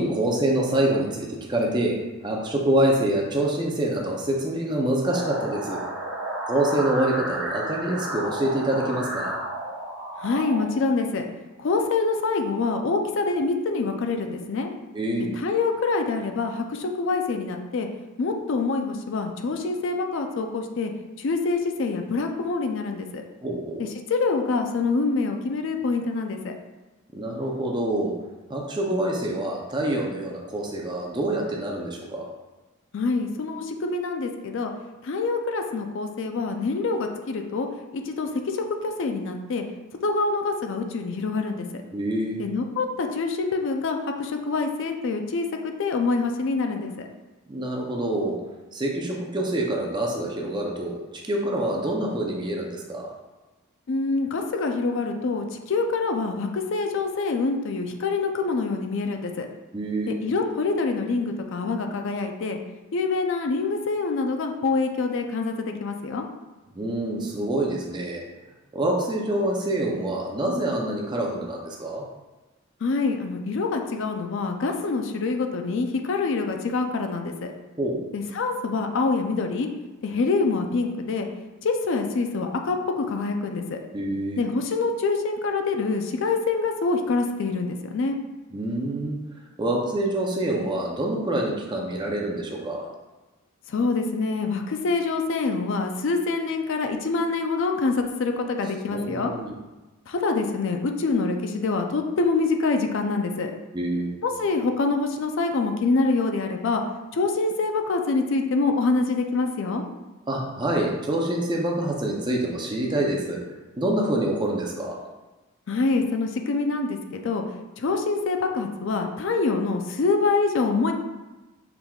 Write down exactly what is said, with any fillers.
構成の細部について聞かれて、白色矮星や超新星など説明が難しかったです。構成の終わり方を分かりやすく教えていただけますか？はい、もちろんです。恒星の最後は大きさでみっつに分かれるんですね。で太え陽くらいであれば白色矮星になって、もっと重い星は超新星爆発を起こして中性子星やブラックホールになるんです。ー、おで質量がその運命を決めるポイントなんです。なるほど。白色矮星は太陽のような構成がどうやってなるんでしょはい、その仕組みなんですけど、太陽クラスの恒星は燃料が尽きると一度赤色巨星になって外側のガスが宇宙に広がるんです。うか？で、え残った中心部分が白色矮星という小さくて重い星になるんです。ー、なるほど。赤色巨星からガスが広がると地球からはどんな風に見えるんですか？うーん、ガスが広がると地球からは惑星上星雲という光の雲のように見えるんです。へで、え。色とりどりのリングとか泡が輝いて、有名なリング星雲などが望遠鏡で観察できますよ。うーん、すごいですね。惑星上は星雲はなぜあんなにカラフルなんですか？はい、あの色が違うのはガスの種類ごとに光る色が違うからなんです。ほで、酸素は青や緑、でヘリウムはピンクで、窒素や水素は赤っぽく輝くんです。う。へで、え。星の中心から出る紫外線ガスを光らせているんですよね。うーん。惑星上星雲はどのくらいの期間見られるんでしょうか？そうですね。惑星上星雲は数千年からいちまん年ほど観察することができますよ。そんなに。ただですね、宇宙の歴史ではとっても短い時間なんです。へえ。もし他の星の最後も気になるようであれば、超新星爆発についてもお話しできますよ。あ、はい。超新星爆発についても知りたいです。どんな風に起こるんですか？はい、その仕組みなんですけど、超新星爆発は太陽の数倍以上も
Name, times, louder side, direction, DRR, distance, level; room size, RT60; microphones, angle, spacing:
voice 1, 0.0-1.9 2.2-5.8 6.5-9.4 14.9-15.4 23.4-23.8 27.1-28.1 28.5-32.3 41.9-42.4 47.5-48.3 48.7-51.0 51.2-53.1 59.7-60.1 66.8-68.2 68.7-72.0 77.8-78.0 83.9-84.4 88.5-89.2 89.6-92.9 98.9-99.5 103.7-104.1 110.3-113.4 113.8-115.0, right 1 dB, 20° right, -1 dB, 0.5 m, -26 dB
sound 1, 5.0-10.6, right 1 dB, 70° right, 1.1 m, -32 dB
voice 2, 10.2-11.3 11.6-14.7 15.3-17.9 18.2-20.9 21.2-23.2 23.8-26.6 32.9-34.7 35.0-37.7 37.9-39.6 40.0-41.8 42.4-47.1 53.9-59.5 60.1-62.6 62.9-66.3 72.8-77.5 78.1-79.7 80.0-81.3 81.6-83.8 84.4-88.2 93.7-99.3 100.1-103.5 104.2-106.8 107.1-109.8 115.7-117.4 117.8-120.9, left 3 dB, 60° left, 5 dB, 0.4 m, -25 dB
5.8 x 3.5 x 2.3 m, 1.1 s
head